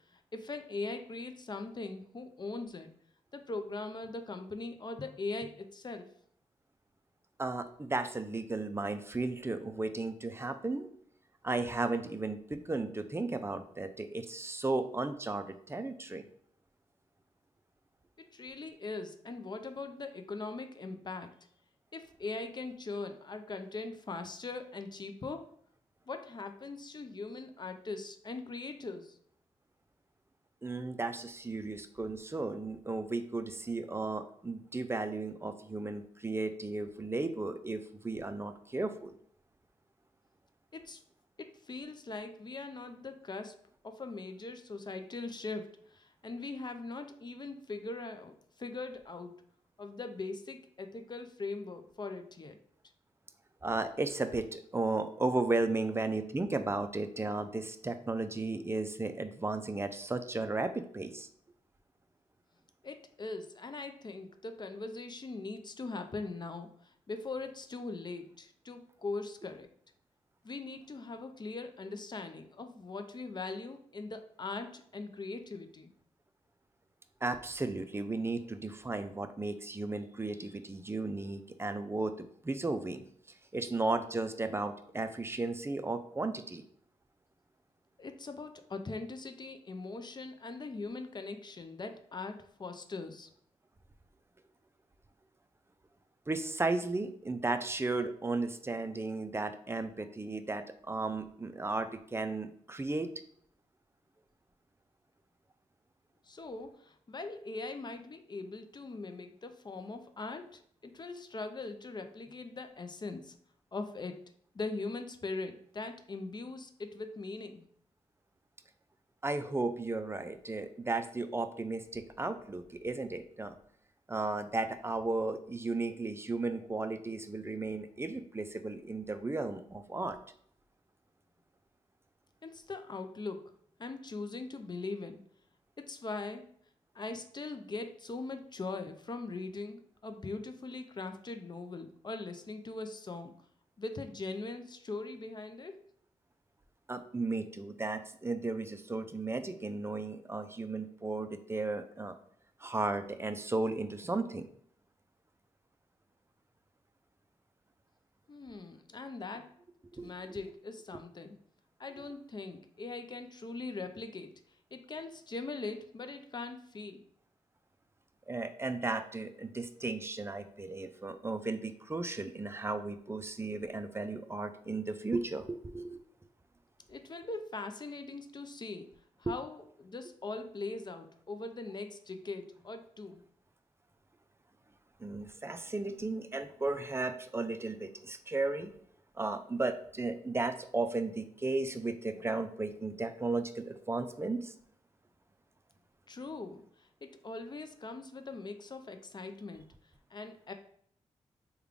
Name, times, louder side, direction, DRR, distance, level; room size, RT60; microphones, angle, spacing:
voice 1, 0.1-2.9 3.3-6.1 18.2-21.3 21.9-25.4 26.1-29.2 40.7-41.0 41.4-43.5 43.8-49.4 49.8-52.6 62.8-69.7 70.4-75.9 88.0-93.3 106.2-113.3 113.7-114.2 114.5-117.7 132.4-133.5 133.8-135.2 135.8-136.4 136.9-143.3 143.8-145.8 158.3-159.5 160.0-161.4 161.8-164.3 164.7-167.1 176.9-178.9 179.2-183.2 196.1-199.7 200.1-200.5, left 3 dB, 35° left, 7 dB, 0.5 m, -41 dB
voice 2, 7.4-10.9 11.4-16.2 30.6-39.1 53.6-61.3 77.2-83.0 83.5-86.6 96.3-103.1 119.2-123.6 124.1-130.2 146.9-152.2 152.6-154.5 159.9-160.4 168.3-176.0 185.0-188.7 189.2-194.5, right 3 dB, 20° right, 9 dB, 0.4 m, -35 dB
3.4 x 2.3 x 3.5 m, 0.63 s
supercardioid pair, 45°, 13 cm